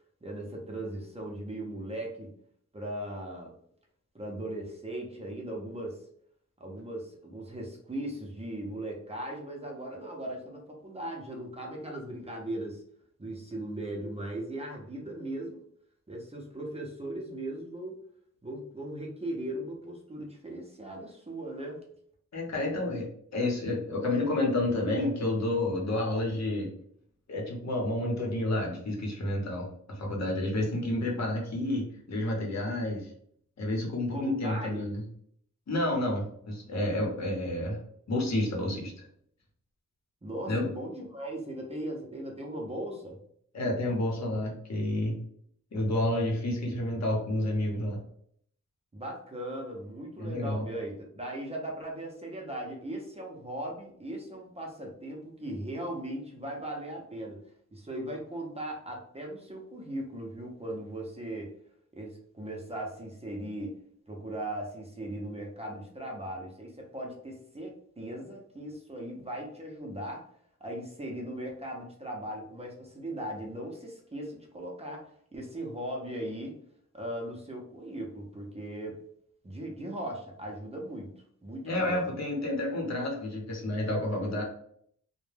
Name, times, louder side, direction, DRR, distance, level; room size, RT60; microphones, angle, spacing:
voice 1, 0.2-2.3 2.7-3.5 4.1-6.0 6.6-12.8 13.2-15.6 16.1-18.0 18.4-21.8 34.1-34.8 40.2-43.2 48.9-57.4 57.7-61.5 61.9-63.7 64.1-70.2 70.6-76.6 76.9-79.0 79.4-81.1 81.4-82.0, right 1 dB, 20° right, -1 dB, 0.6 m, -38 dB
voice 2, 22.3-23.1 23.3-26.7 27.3-29.7 30.0-33.1 33.6-35.0 35.7-37.8 38.1-39.1 40.5-40.7 43.5-45.2 45.7-48.0 50.2-50.6 81.6-84.4, left 1 dB, 65° left, -1 dB, 0.9 m, -30 dB
2.2 x 2.1 x 3.2 m, 0.64 s
wide cardioid pair, 105°, 29 cm